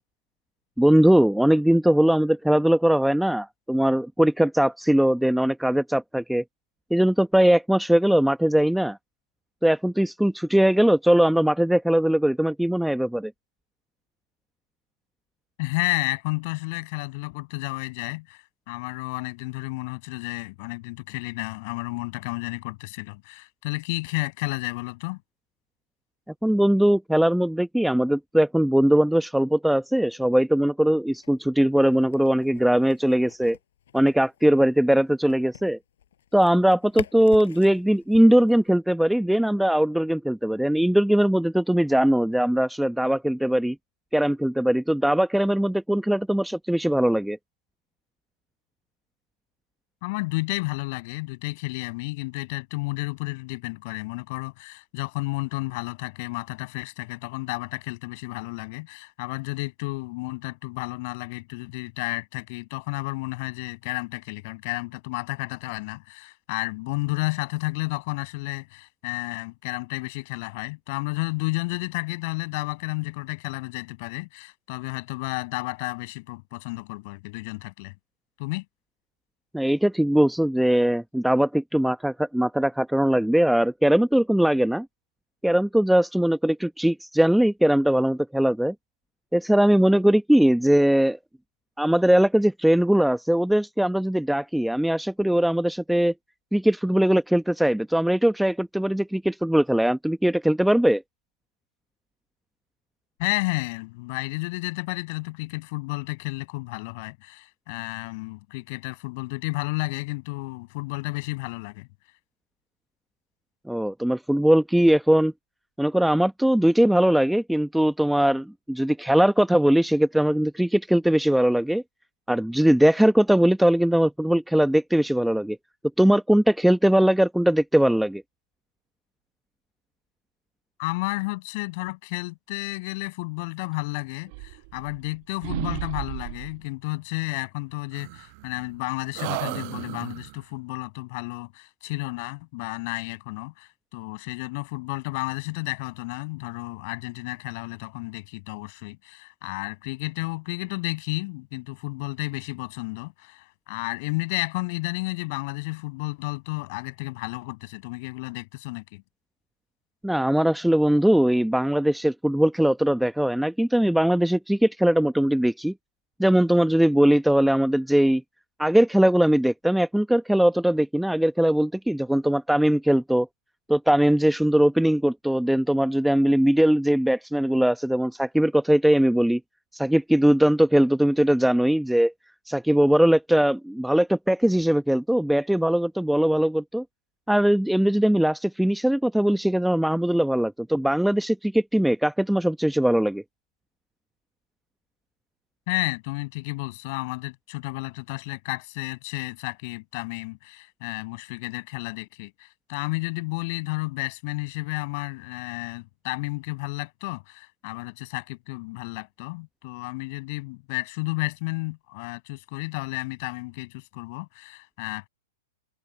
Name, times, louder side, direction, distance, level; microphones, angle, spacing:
voice 1, 0.8-6.4 6.9-9.0 9.6-13.3 26.4-33.6 33.9-35.8 36.3-43.8 44.1-47.4 79.5-84.9 85.4-88.7 89.3-91.2 91.8-96.1 96.5-101.0 113.7-115.3 115.8-121.8 122.3-125.6 126.0-128.2 160.0-165.7 166.2-168.2 168.6-173.3 173.7-179.4 179.7-182.1 182.5-186.8 187.3-193.2, right 1 dB, ahead, 0.9 m, -20 dB
voice 2, 15.6-25.2 50.0-77.9 78.4-78.6 103.2-111.9 130.8-159.0 195.7-215.1, left 26 dB, 50° left, 6.5 m, -32 dB
sound 1, 31.2-35.7 36.0-38.7, left 11 dB, 65° left, 6.2 m, -44 dB
sound 2, 134.3-135.2 135.4-136.6 137.9-138.8 139.1-140.4, right 26 dB, 45° right, 1.0 m, -34 dB
figure-of-eight pair, 105°, 0 cm